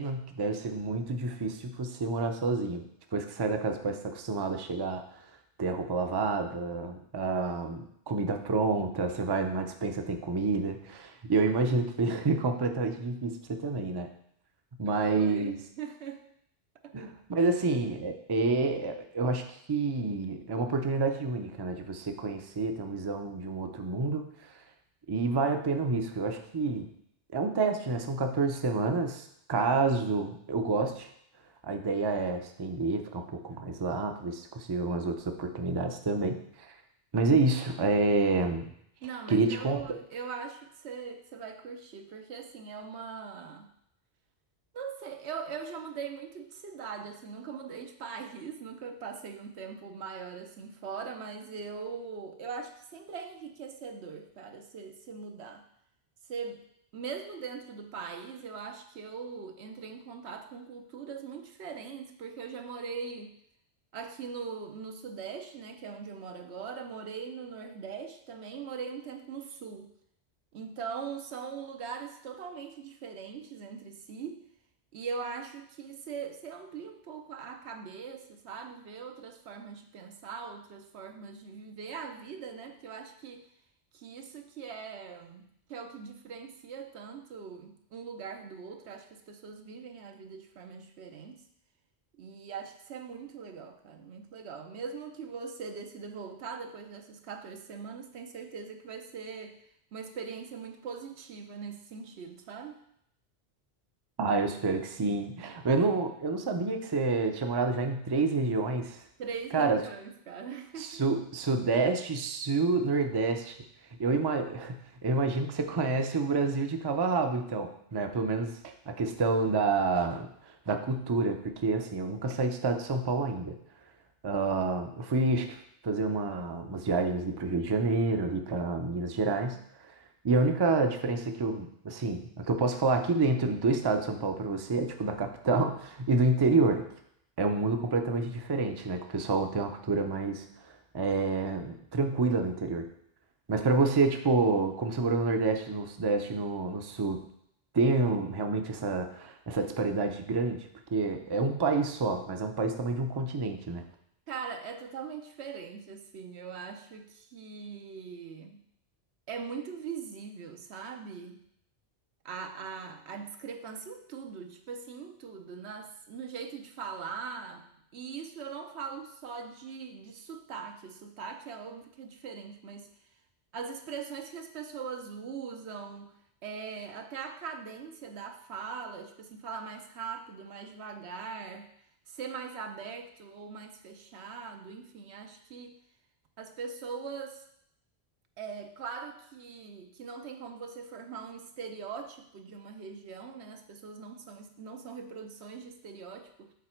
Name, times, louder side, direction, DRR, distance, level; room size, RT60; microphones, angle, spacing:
voice 1, 0.0-2.8 3.1-5.0 5.6-14.1 14.8-15.5 16.9-24.2 25.1-26.9 27.3-31.1 31.6-36.4 36.7-36.8 37.1-38.7 39.3-39.8 104.2-109.0 109.5-109.8 110.8-113.6 114.0-120.3 120.7-123.6 124.2-129.6 130.2-136.8 137.4-142.9 143.5-147.2 147.7-153.8, right 3 dB, 30° right, 5 dB, 0.5 m, -28 dB
voice 2, 15.1-16.2 16.8-16.9 17.4-17.5 39.0-43.7 44.7-55.6 56.3-56.7 56.9-63.3 63.9-69.9 70.5-74.4 74.9-83.5 83.9-91.5 92.2-99.6 99.9-102.8 109.2-111.1 154.3-158.6 159.3-161.4 162.2-167.7 167.9-172.9 173.5-181.7 182.1-185.8 186.4-187.5 188.4-196.5, right 6 dB, 80° right, 6 dB, 1.0 m, -41 dB
7.3 x 4.2 x 4.4 m, 0.71 s
omnidirectional pair, 1.1 m